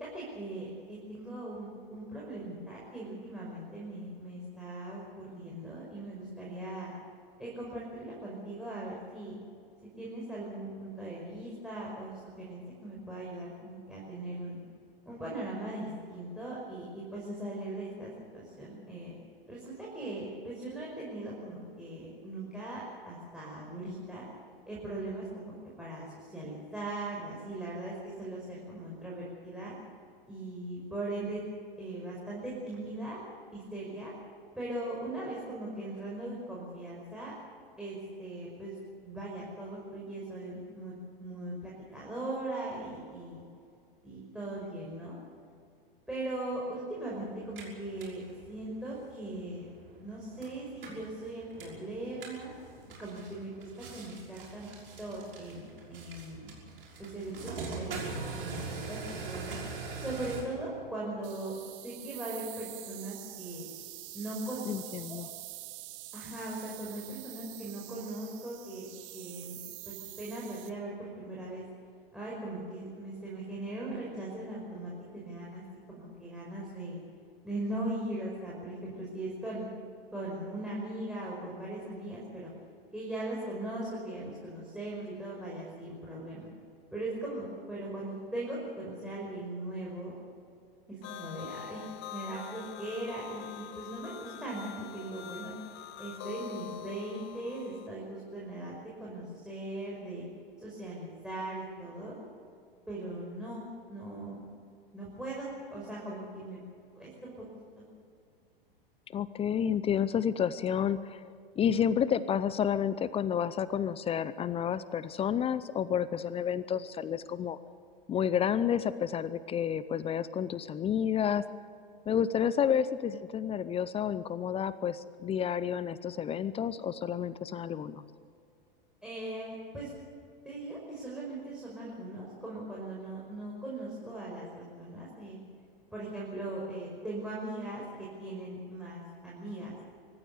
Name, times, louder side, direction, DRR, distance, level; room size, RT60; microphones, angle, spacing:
voice 1, 0.0-6.9 7.4-9.4 10.0-14.6 15.1-19.2 19.5-24.3 24.7-29.7 30.3-31.4 31.8-33.2 33.5-34.1 34.5-37.3 37.8-38.8 39.0-40.9 41.2-43.4 44.0-45.2 46.1-49.7 50.0-52.5 53.0-54.7 55.0-56.5 57.0-59.6 60.0-63.6 64.1-64.6 65.1-65.2 66.1-69.6 69.9-71.6 72.1-75.6 75.9-77.0 77.4-79.6 80.1-82.5 82.9-86.5 86.9-90.1 90.9-95.5 96.0-100.2 100.6-102.2 102.9-104.5 104.9-106.6 107.0-107.5 129.0-129.9 130.4-135.4 135.9-139.8, right 1 dB, 5° right, -6 dB, 5.5 m, -39 dB
sound 1, 47.4-60.4, right 4 dB, 70° right, 5.9 m, -43 dB
sound 2, 61.2-70.7, right 17 dB, 40° right, 1.4 m, -46 dB
voice 2, 64.7-65.3 109.1-111.2 111.6-117.6 118.1-121.4 122.1-128.0, left 8 dB, 20° left, 17 dB, 0.7 m, -30 dB
sound 3, 91.0-97.9, left 9 dB, 40° left, 1.6 m, -45 dB
25.0 x 14.5 x 8.3 m, 2.4 s
figure-of-eight pair, 95°, 29 cm